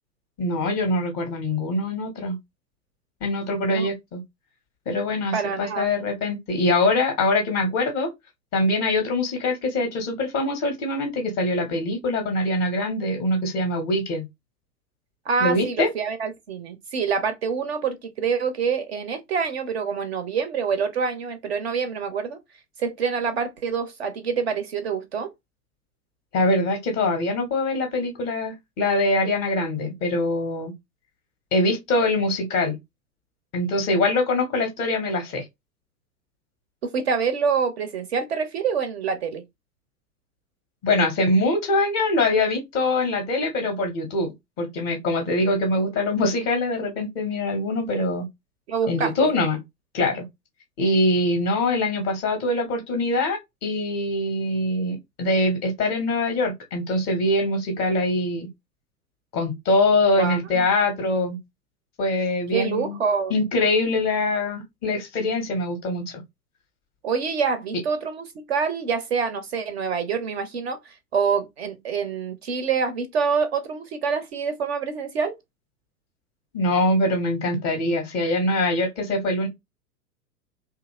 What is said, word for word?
No, yo no recuerdo ninguno en otro, en otro No, proyecto. Pero bueno, así para pasa nada. de repente. Y ahora ahora que me acuerdo, también hay otro musical que se ha hecho superfamoso últimamente, que salió la película con Ariana Grande, uno que se llama Wicked. ¿Lo Ah, sí, lo viste? fui a ver al cine. Sí, la parte uno porque creo que en este año, pero como en noviembre o el otro año, eh, pero en noviembre me acuerdo, se estrena la parte dos. ¿A ti qué te pareció? ¿Te gustó? La verdad es que todavía no puedo ver la película, la de Ariana Grande, pero he visto el musical. Entonces, igual lo conozco la historia, me la sé. ¿Tú fuiste a verlo presencial, te refieres, o en la tele? Bueno, hace muchos años lo había visto en la tele, pero por YouTube, porque me, como te digo que me gustan los musicales, de repente miro alguno, pero Lo en YouTube buscaste. nomás, claro. Y no, el año pasado tuve la oportunidad y de estar en Nueva York, entonces vi el musical ahí con todo en el Guau, teatro. Fue qué bien lujo. increíble la, la experiencia, me gustó mucho. Oye, ¿ya has Y visto otro musical? Ya sea, no sé, en Nueva York, me imagino, o en, en Chile, ¿has visto o- otro musical así de forma presencial? no, pero me encantaría. Si allá en Nueva York, que se fue el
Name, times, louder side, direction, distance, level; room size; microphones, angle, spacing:
voice 1, 0.4-2.4 3.2-4.2 4.9-8.1 8.5-14.2 15.4-15.9 26.3-30.7 31.5-32.8 33.5-35.4 40.8-44.3 44.6-48.3 48.9-49.6 49.9-50.2 50.8-58.5 59.3-61.4 62.0-63.0 63.3-66.2 76.5-79.5, left 2 dB, 20° left, 0.6 m, -23 dB
voice 2, 5.3-5.9 15.3-22.4 22.8-25.3 36.8-39.4 48.7-49.1 60.2-60.7 62.5-63.3 67.0-70.8 71.1-75.4, right 6 dB, 40° right, 0.5 m, -26 dB
2.6 x 2.4 x 2.6 m
figure-of-eight pair, 100°, 49 cm